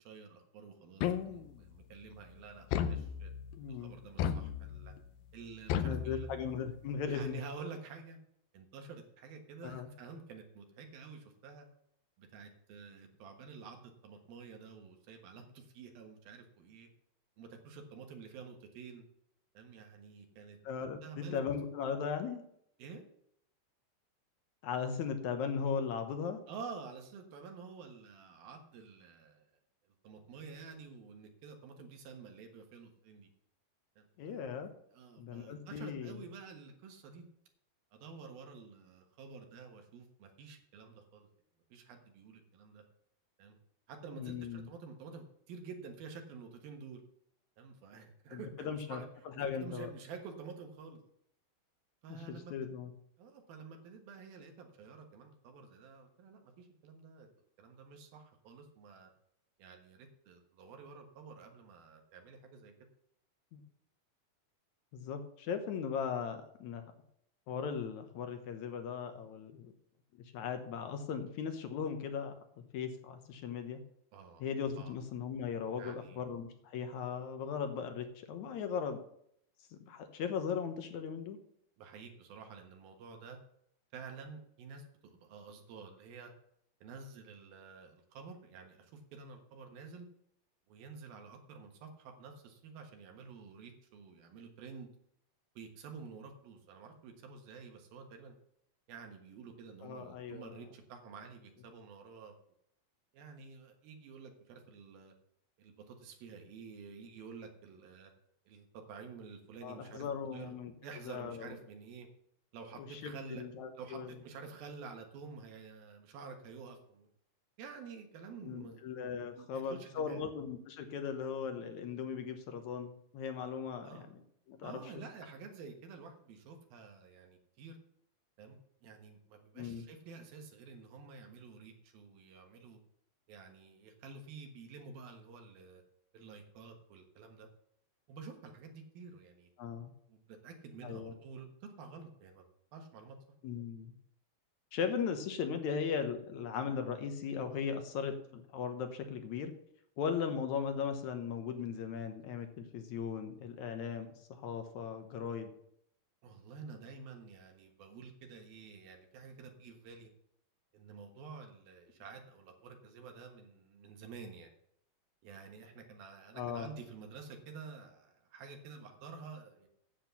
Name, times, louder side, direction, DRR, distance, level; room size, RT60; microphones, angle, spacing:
voice 1, 0.0-3.3 3.7-4.9 5.3-6.3 7.1-8.2 8.5-11.7 12.2-16.9 17.4-19.1 19.6-20.6 21.0-21.4 22.8-23.0 26.5-29.5 29.9-33.3 34.0-34.4 34.9-37.3 37.9-41.3 41.7-42.8 43.4-43.6 43.9-47.0 47.6-49.1 49.5-51.0 52.0-52.5 53.2-57.3 57.6-59.1 59.6-62.7 74.1-74.4 74.8-75.0 75.8-76.2 81.8-83.4 83.9-86.3 86.8-90.1 90.7-94.9 95.6-98.4 98.9-102.3 103.1-105.1 105.6-108.1 108.5-110.6 110.8-112.1 112.5-113.4 113.8-117.1 117.6-118.8 119.4-120.2 123.8-124.1 124.6-127.8 128.4-132.8 133.3-135.8 136.1-137.5 138.1-139.5 140.1-142.4 142.7-143.2 156.2-160.1 160.7-164.5 165.2-169.7, right 5 dB, 85° right, 4 dB, 3.3 m, -50 dB
sound 1, 1.0-1.7 2.7-3.6 4.2-5.0 5.7-6.7, left 9 dB, 85° left, 2.5 m, -35 dB
voice 2, 3.6-4.0 5.8-7.4 9.6-9.9 20.7-22.4 24.6-26.4 34.2-34.7 35.2-36.2 44.2-44.7 48.3-49.0 49.4-49.9 52.1-52.9 63.5-63.6 64.9-66.8 67.5-69.7 70.3-72.3 72.7-73.8 74.4-79.0 79.7-81.4 99.8-100.6 109.6-110.7 111.1-111.5 112.9-114.1 118.4-124.2 124.5-124.8 129.6-129.9 139.6-139.9 140.8-141.1 143.4-143.9 144.7-149.5 150.0-155.5 166.3-166.7, left 7 dB, 65° left, 7 dB, 2.1 m, -38 dB
8.9 x 8.0 x 7.0 m, 0.71 s
omnidirectional pair, 4.1 m